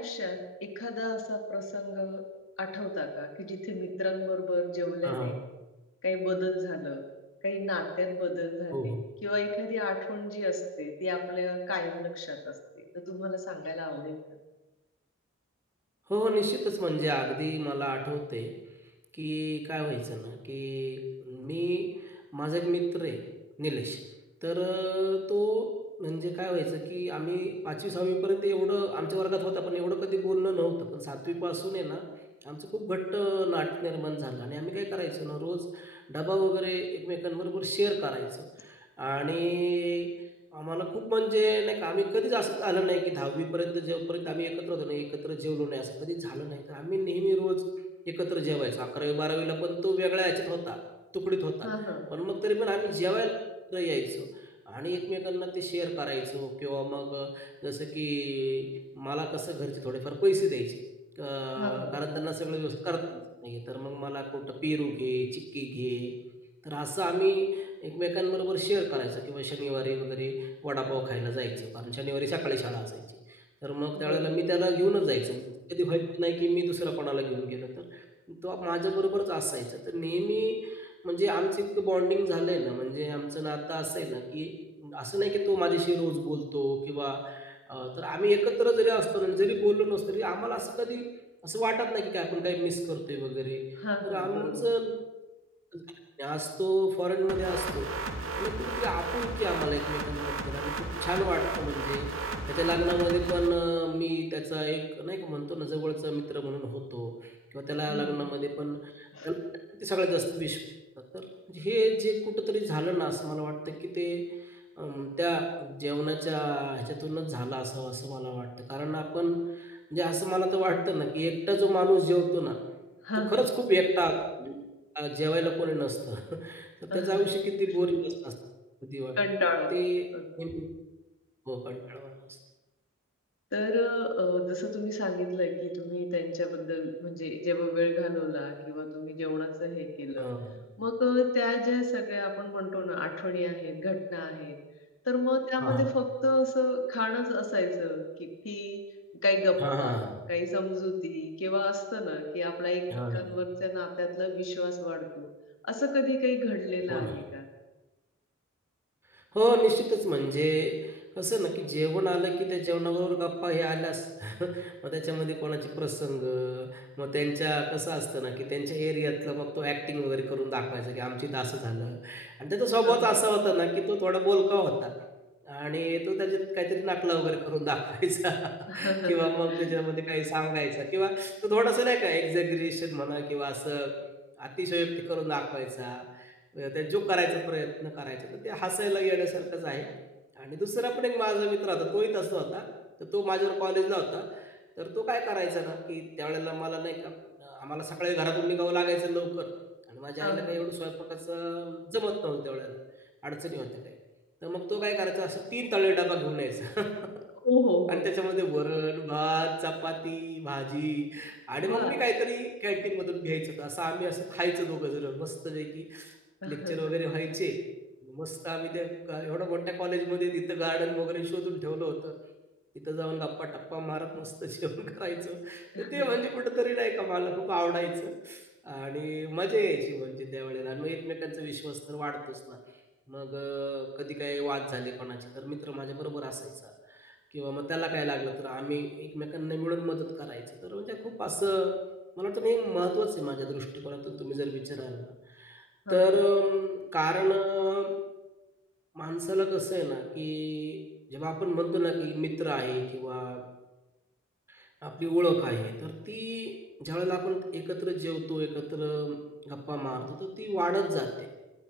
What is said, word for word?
आयुष्यात एखादा असा प्रसंग आठवता का, की जिथे मित्रांबरोबर हां, जेवल्याने हां. काही बदल झालं, काही नात्यात बदल हो, झाले हो. किंवा एखादी आठवण जी असते ती आपल्या कायम लक्षात असते. तर तुम्हाला सांगायला आवडेल का? हो, हो. निश्चितच म्हणजे अगदी मला आठवतंय, की काय व्हायचं ना, की मी माझा एक मित्र आहे निलेश. तर अ, तो म्हणजे काय व्हायचं, की आम्ही पाचवी सहावी पर्यंत एवढं आमच्या वर्गात होता, पण एवढं कधी बोलणं नव्हतं. पण सातवी पासून आहे ना, आमचं खूप घट्ट नातं निर्माण झालं आणि आम्ही काय करायचो ना, रोज डबा वगैरे एकमेकांबरोबर शेअर करायचो आणि आम्हाला खूप म्हणजे नाही का, आम्ही कधीच असं झालं नाही, की दहावी पर्यंत जेव्हापर्यंत आम्ही एकत्र होतो ना, एकत्र जेवलो नाही, असं कधीच झालं नाही. तर आम्ही नेहमी रोज एकत्र जेवायचो. अकरावी बारावीला पण तो वेगळ्या ह्याच्यात होता, तुकडीत होता. हां, हां. पण मग तरी पण आम्ही जेवायला एकत्र यायचो आणि एकमेकांना ते शेअर करायचो किंवा मग अ, जसं की मला कसं घरचे थोडेफार पैसे द्यायचे. अ, हां, हां. कारण त्यांना सगळं व्यवस्थित करता यायचं नाही. तर मग मला कुठं पेरू घे, चिक्की घे. तर असं आम्ही एकमेकांबरोबर शेअर करायचं किंवा शनिवारी वगैरे वडापाव खायला जायचो. कारण शनिवारी सकाळी शाळा असायची. तर मग त्यावेळेला मी बरोबर. त्याला घेऊनच जायचो. कधी व्हायचं नाही, की मी दुसऱ्या कोणाला घेऊन गेलो तर तो माझ्याबरोबरच असायचा. तर नेहमी म्हणजे आमचं इतकं बॉन्डिंग झालंय ना, म्हणजे आमचं नातं असं आहे ना, की असं नाही की तो माझ्याशी रोज बोलतो किंवा अ, तर आम्ही एकत्र जरी असतो आणि जरी बोललो नसलो तरी आम्हाला असं कधी असं वाटत नाही, की आपण काही मिस करतोय वगैरे. हां, तर हां. बरोबर. आमचं आज तो फॉरेनमध्ये असतो. आणि कुठेतरी आपुलकी आम्हाला एकमेकांबद्दल आणि खूप छान वाटतं म्हणजे त्याच्या लग्नामध्ये पण अ, मी त्याचा एक नाही का म्हणतो ना जवळचा मित्र म्हणून होतो किंवा त्याला हं, हं. लग्नामध्ये पण त्याला ते सगळ्यात जास्त विश्वास तर म्हणजे हे जे कुठेतरी झालं ना असं मला वाटतं की ते अं, त्या जेवणाच्या ह्याच्यातूनच झालं असावं असं मला वाटतं. कारण आपण म्हणजे असं मला तर वाटतं ना की एकटा जो माणूस जेवतो ना, तो हां, खरंच हां. खूप एकटा अ, जेवायला कोणी नसतं. तर त्याचं आयुष्य किती बोरिंग असतं किती वाटतं. ते कंटाळवाणं. अगदी. नेहमी हो, कंटाळवाणं असतं. तर अ, जसं तुम्ही सांगितलंय, की तुम्ही त्यांच्याबद्दल म्हणजे जेव्हा वेळ घालवला किंवा तुम्ही जेवणाचं हे केलं. हां. मग अ, त्या ज्या सगळ्या आपण म्हणतो ना आठवणी आहेत, घटना आहेत. तर मग हां, त्यामध्ये हां. फक्त असं खाणंच असायचं, की की काही हां, गप्पा, हां. काही समजुती किंवा असतं ना, की आपला हां, हां. एकमेकांवरच्या नात्यातला विश्वास वाढतो. असं कधी काही घडलेलं हो ना. आहे का? हो, निश्चितच. म्हणजे कसं ना, की जेवण आलं, की त्या जेवणाबरोबर गप्पा हे आल्याच. मग त्याच्यामध्ये कोणाचे प्रसंग, मग त्यांच्या कसं असतं ना, की त्यांच्या एरियातलं मग तो ॲक्टिंग वगैरे करून दाखवायचा, की आमच्या इथं असं झालं. आणि त्याचा हां, स्वभावच हां. असा होता ना, की तो थोडा बोलका होता आणि तो त्याच्यात काहीतरी नकला वगैरे करून दाखवायचा किंवा मग त्याच्यामध्ये काही सांगायचा किंवा तो थोडंसं नाही का एक्झॅजरेशन म्हणा किंवा असं अतिशयोक्ती करून दाखवायचा. अ, ते जो करायचा प्रयत्न करायचा, तर ते हसायला येण्यासारखंच आहे. आणि दुसरा पण एक माझा मित्र होता, तोही तसा होता. तर तो माझ्यावर कॉलेजला होता. तर तो काय करायचा ना, की त्यावेळेला मला नाही का अ, आम्हाला सकाळी घरातून निघावं लागायचं लवकर आणि माझ्या हां, आईला काही हां. एवढं स्वयंपाकाचं जमत नव्हतं त्यावेळेला, अडचणी होत्या काही. तर मग तो काय करायचा, असं तीन तळे डबा घेऊन यायचा. हो, हो, आणि हो. त्याच्यामध्ये वरण, भात, चपाती, भाजी आणि मग मी वाह! काहीतरी कॅन्टीनमधून घ्यायचं होतं. असं आम्ही असं खायचो दोघं जण मस्तपैकी. लेक्चर वगैरे व्हायचे. मस्त आम्ही त्या गा एवढ्या मोठ्या कॉलेजमध्ये तिथं गार्डन वगैरे शोधून ठेवलं होतं. तिथं जाऊन गप्पा-टप्पा मारत मस्त जेवण करायचो. तर ते म्हणजे कुठेतरी नाही का मला खूप आवडायचं आणि मजा यायची म्हणजे त्यावेळेला आणि मग एकमेकांचा विश्वास तर वाढतोच ना. मग अ, कधी काही वाद झाले कोणाचे तर मित्र माझ्याबरोबर असायचा किंवा मग त्याला काय लागलं तर आम्ही एकमेकांना मिळून मदत करायचो. तर म्हणजे खूप असं मला वाटतं हे महत्त्वाचं आहे माझ्या दृष्टिकोनातून तुम्ही जर विचाराल ना. हां, तर हां. अ, कारण अ, माणसाला कसं आहे ना, की जेव्हा आपण म्हणतो ना, की मित्र आहे किंवा आपली ओळख आहे, तर ती ज्यावेळेला आपण एकत्र जेवतो, एकत्र गप्पा मारतो, तर ती वाढत जाते.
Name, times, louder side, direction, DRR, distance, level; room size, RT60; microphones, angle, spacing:
voice 1, 0.0-2.2 2.6-5.3 6.0-7.1 7.4-14.4 51.6-52.1 61.6-62.0 73.9-74.2 93.8-94.7 107.9-108.3 109.1-109.3 123.0-123.4 126.9-127.2 129.2-129.7 130.1-130.2 133.5-140.3 140.8-144.6 145.0-148.8 149.2-155.3 155.6-157.4 172.8-173.2 178.7-179.1 179.5-179.7 180.1-180.4 200.2-200.6 207.4-208.0 211.6-211.9 216.4-216.9 225.7-226.0 245.9-246.0, left 2 dB, 75° left, 5 dB, 3.0 m, -30 dB
voice 2, 8.7-9.0 16.1-18.5 19.1-23.2 23.6-24.0 24.4-25.7 26.0-32.0 32.4-40.1 40.5-47.6 48.1-50.8 51.1-51.7 52.1-53.3 53.7-58.7 58.9-60.8 61.2-66.1 66.6-73.0 73.3-75.4 75.7-91.0 91.4-94.9 95.7-95.8 96.2-109.3 109.8-110.6 111.1-122.6 123.3-124.6 124.9-128.3 128.8-129.2 129.7-130.1 130.4-130.7 131.5-132.4 140.2-140.6 145.6-145.9 149.6-150.2 152.9-153.3 156.9-157.2 159.1-174.9 175.4-178.4 178.7-183.9 184.4-189.9 190.4-192.7 193.1-197.1 197.4-199.5 199.9-202.7 203.2-203.7 204.4-207.1 207.9-216.1 216.4-217.6 218.0-222.1 222.7-232.6 233.1-241.7 242.2-245.0 245.3-245.6 245.9-247.9 248.9-250.8 251.1-253.4 254.5-256.5 256.8-259.2 259.4-261.3, right 1 dB, 10° right, 5 dB, 3.3 m, -30 dB
sound 1, 97.3-103.5, right 3 dB, 80° right, 2.9 m, -34 dB
26.0 x 20.0 x 6.0 m, 1.1 s
head